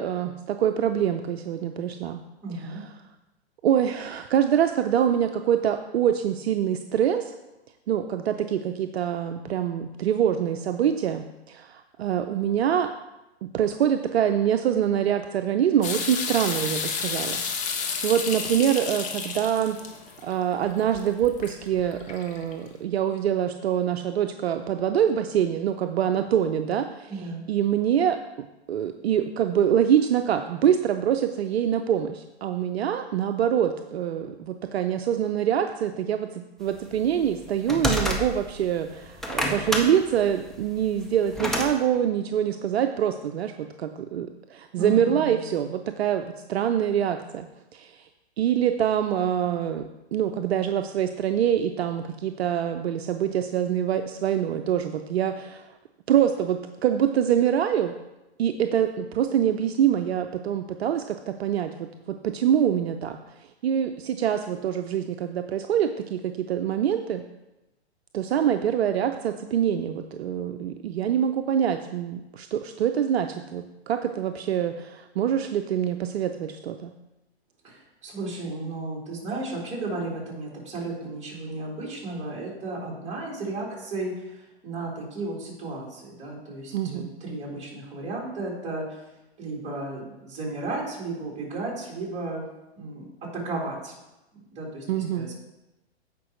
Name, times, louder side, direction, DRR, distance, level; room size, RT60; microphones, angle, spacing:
voice 1, 0.0-2.2 3.6-7.3 7.9-12.9 13.4-17.4 17.8-19.8 20.2-27.1 27.5-28.2 28.7-47.5 47.7-48.1 48.4-49.8 50.1-55.7 56.1-58.0 58.4-63.2 63.6-67.2 68.1-76.9 86.7-87.1 94.9-95.3, right 9 dB, 70° right, 7 dB, 0.6 m, -25 dB
voice 2, 2.4-2.8 27.1-27.5 44.8-45.5 77.6-89.0 89.4-92.5 92.8-93.1 93.3-93.9 94.5-95.3, right 2 dB, 20° right, -5 dB, 3.5 m, -34 dB
sound 1, 15.8-22.7, left 5 dB, 25° left, 0.9 m, -32 dB
sound 2, 36.9-38.6 39.1-41.7, left 1 dB, ahead, 0.5 m, -28 dB
15.5 x 5.2 x 3.1 m, 0.97 s
hypercardioid pair, 130°, 33 cm